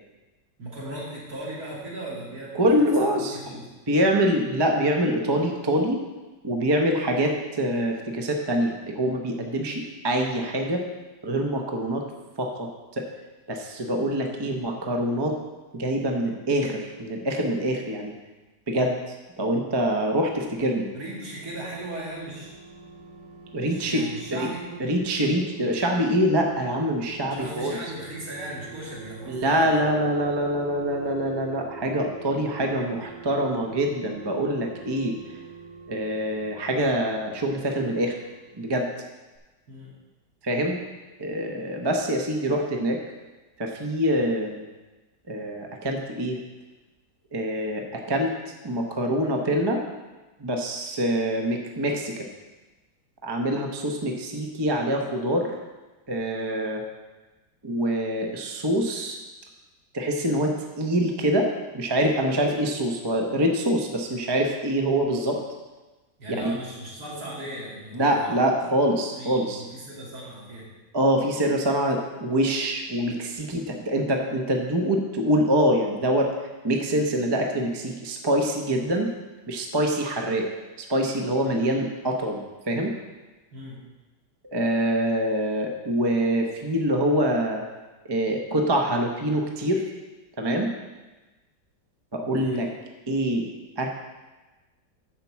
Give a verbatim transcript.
مكرونات ايطالي بقى وكده ولا بياكل كله افتكاسات أص- خفيفه؟ بيعمل، لا بيعمل ايطالي ايطالي، وبيعمل حاجات آه، افتكاسات تانية. هو ما بيقدمش اي حاجة غير مكرونات فقط. بس بقول لك ايه، مكرونات جايبة من الاخر من الاخر من الاخر يعني. بجد، لو انت رحت تفتكرني. ريتش كده حلوه يعني، مش مش ريتش مش ري- شعبي. ريتش ريتش شعبي ايه؟ لا يا عم، مش مش شعبي قصدي شعبي خالص. رخيصه يعني، مش كشري، انا قصدي لا لا لا لا لا لا لا لا لا لا لا، حاجة ايطالي، حاجة محترمة جدا. بقول لك ايه، آه، حاجة شغل فاخر من الآخر بجد. مم. فاهم؟ آه، بس يا سيدي رحت هناك. ففي آه، آه، أكلت إيه؟ آه، أكلت مكرونة بينا، بس آه، مك مكسيكان. عاملها بصوص مكسيكي عليها خضار. آه، والصوص تحس ان هو تقيل كده. مش عارف، انا مش عارف ايه الصوص، هو ريد صوص بس مش عارف ايه هو بالظبط. يعني هو يعني مش مش صلصه عاديه يعني، لا هو لا خالص في خالص. في سنه سمعه فيها. اه في سر سمعة وش ومكسيكي. انت انت انت تدوقه تقول اه يعني دوت. ميك سنس ان ده اكل مكسيكي سبايسي جدا. مش سبايسي حراق، سبايسي اللي هو مليان قطرم. فاهم؟ مم. آه وفي اللي هو آه قطع هالوبينو كتير. تمام. بقول لك ايه،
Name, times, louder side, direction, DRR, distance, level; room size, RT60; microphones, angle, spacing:
voice 1, 0.6-2.7 3.0-3.6 14.1-14.4 20.9-22.5 23.6-24.7 27.3-30.0 39.7-39.9 66.2-68.4 69.2-70.7 83.5-83.8 92.4-92.6, right 1 dB, 55° right, -6 dB, 3.2 m, -37 dB
voice 2, 2.5-3.4 3.9-6.0 6.4-10.8 11.2-12.0 12.4-13.0 13.5-15.4 15.7-18.1 18.7-19.0 19.4-20.9 23.5-24.0 24.3-24.5 24.8-27.8 29.3-35.2 35.9-38.2 38.5-38.9 40.4-40.8 41.2-43.0 43.6-44.6 45.3-46.4 47.3-48.3 48.6-49.8 50.4-52.3 53.2-55.5 56.1-56.8 57.6-59.2 59.9-65.4 66.3-66.5 67.9-69.6 70.9-76.3 76.6-79.1 79.5-80.5 80.9-82.9 84.5-87.6 88.1-89.9 90.4-90.7 92.1-92.7 93.1-93.5 93.8-93.9, right 1 dB, 30° right, 2 dB, 0.5 m, -25 dB
sound 1, 20.8-39.1 39.4-39.5, right 5 dB, 80° right, 2.8 m, -45 dB
7.5 x 5.9 x 7.3 m, 1.2 s
omnidirectional pair, 1.9 m